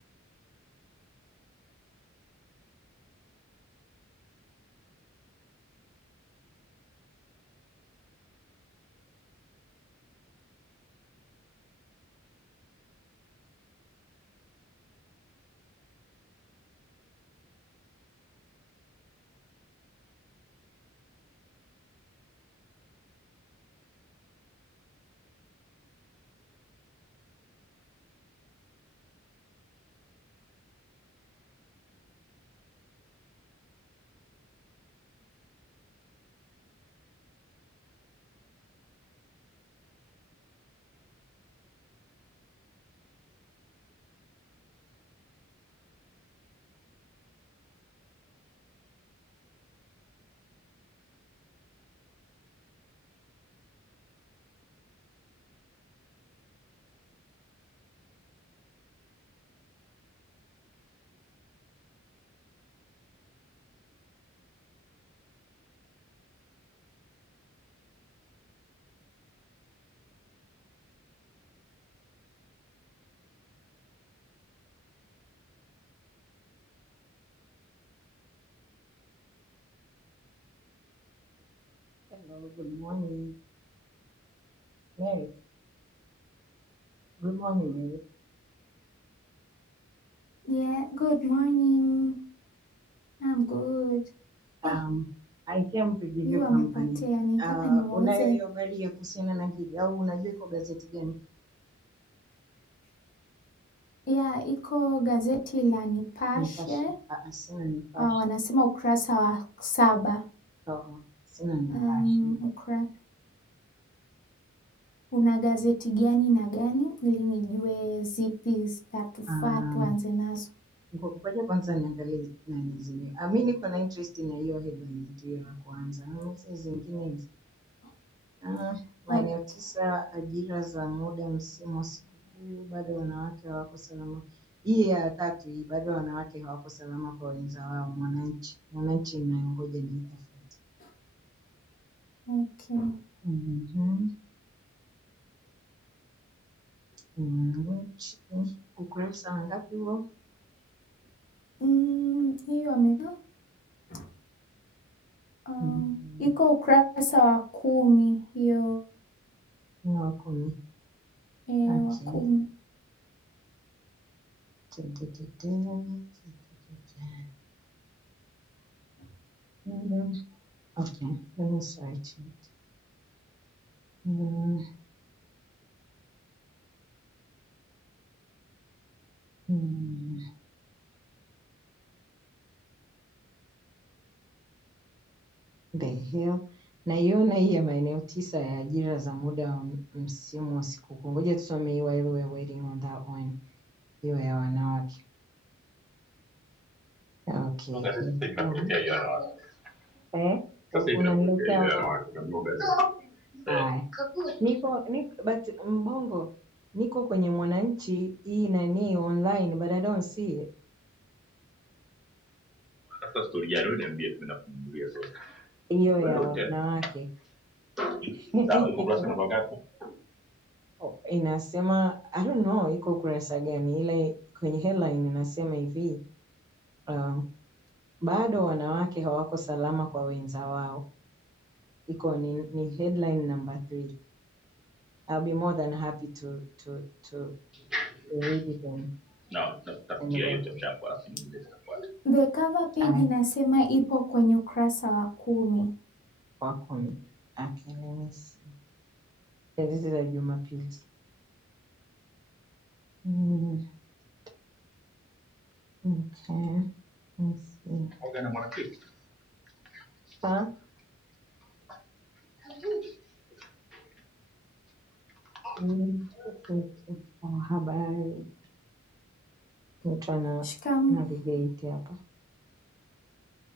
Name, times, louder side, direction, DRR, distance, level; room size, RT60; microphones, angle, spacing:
voice 1, 82.2-83.3 85.0-85.3 87.2-88.0 94.6-95.1 95.5-97.0 97.4-101.1 106.3-108.2 110.7-111.0 111.4-112.3 119.3-119.9 120.9-127.2 128.4-128.8 129.1-132.0 132.4-134.2 134.6-140.0 143.2-144.1 147.2-150.0 155.6-156.3 159.8-160.5 161.7-162.2 164.8-166.3 167.0-167.3 169.7-170.2 170.8-172.3 174.0-174.7 179.5-180.3 185.7-186.4 186.9-193.3 194.0-195.0 197.3-198.7 200.1-200.4 200.7-201.9 203.5-203.8 204.4-206.3 206.7-210.5 215.7-217.1 218.0-218.7 220.8-224.1 224.4-226.0 226.9-227.2 228.0-230.8 231.9-233.9 235.1-236.8 237.1-237.3 238.1-238.9 240.0-240.6 242.8-243.1 246.4-246.9 247.4-248.3 249.6-250.8 253.0-253.6 255.8-256.7 257.2-257.4 257.6-257.9 260.2-260.5 265.6-267.0 267.2-268.2 269.8-270.4 270.9-272.0, right 1 dB, 20° right, 2 dB, 0.4 m, -30 dB
voice 2, 90.4-92.2 93.2-94.0 94.6-94.8 96.2-98.4 104.1-106.9 107.9-110.2 111.7-112.9 115.1-120.5 129.1-129.3 140.8-140.9 142.3-143.0 151.6-153.2 153.9-154.0 155.5-158.8 161.5-162.4 242.0-245.7 270.4-271.0, right 1 dB, 40° left, 4 dB, 0.7 m, -26 dB
voice 3, 197.7-199.3 200.7-203.0 203.3-203.7 203.9-204.6 212.9-215.4 216.0-216.5 216.8-216.9 217.8-220.0 237.7-238.9 239.3-241.9 258.0-258.9 259.7-259.8 260.2-260.3 261.7-261.8 262.4-263.0 263.4-263.8 265.4-265.6 266.1-266.4, equal, ahead, -2 dB, 0.8 m, -32 dB
3.0 x 2.4 x 2.9 m, 0.35 s
head